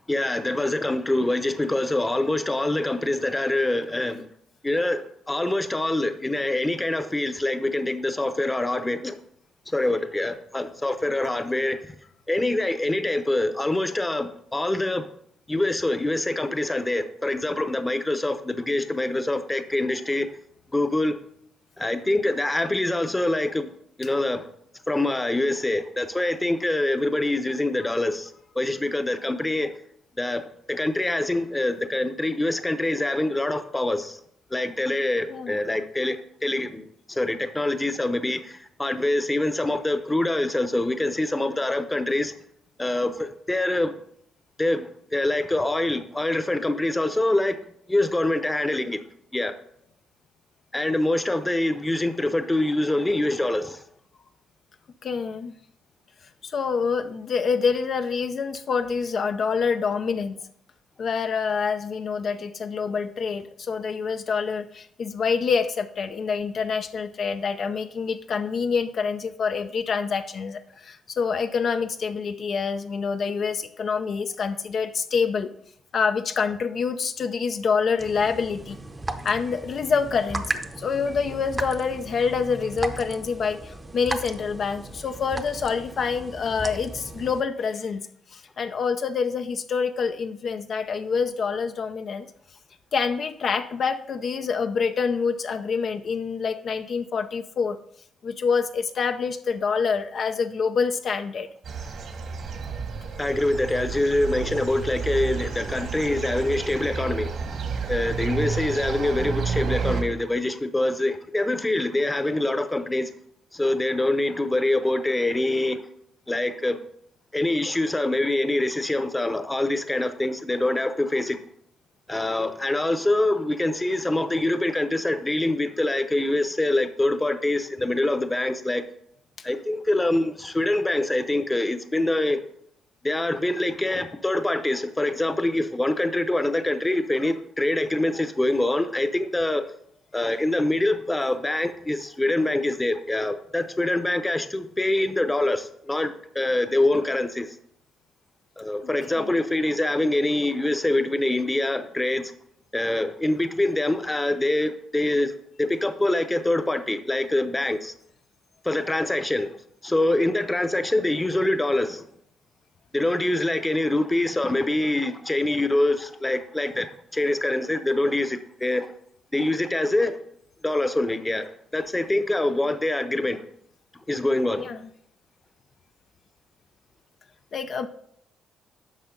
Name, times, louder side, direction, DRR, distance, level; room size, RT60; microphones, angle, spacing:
voice 1, 0.1-4.2 4.6-9.1 9.7-11.9 12.3-15.1 15.5-20.3 20.7-21.2 21.8-23.7 24.0-24.4 24.9-29.7 30.2-34.2 34.5-42.3 42.8-43.9 44.6-47.6 47.9-49.0 49.3-49.5 50.7-53.8 103.2-107.3 107.9-113.1 113.5-115.8 116.3-116.8 117.3-121.4 122.1-128.8 129.4-132.4 133.0-139.6 140.1-147.6 148.6-152.3 152.7-155.3 155.6-157.9 158.6-159.6 159.8-162.0 162.9-168.9 169.3-170.2 170.6-173.4 174.1-174.7, left 1 dB, 15° left, 10 dB, 0.8 m, -25 dB
voice 2, 55.0-55.6 56.4-60.4 61.0-75.5 75.9-78.8 79.2-92.3 92.9-97.8 98.2-101.5 149.1-149.3 174.6-174.8 177.5-177.9, left 5 dB, 55° left, 8 dB, 0.5 m, -26 dB
sound 1, 78.0-87.4, right 2 dB, 20° right, 0.8 m, -36 dB
sound 2, 101.6-110.0, right 5 dB, 60° right, 1.5 m, -31 dB
10.5 x 6.3 x 3.8 m, 0.70 s
cardioid pair, 90°, 0 cm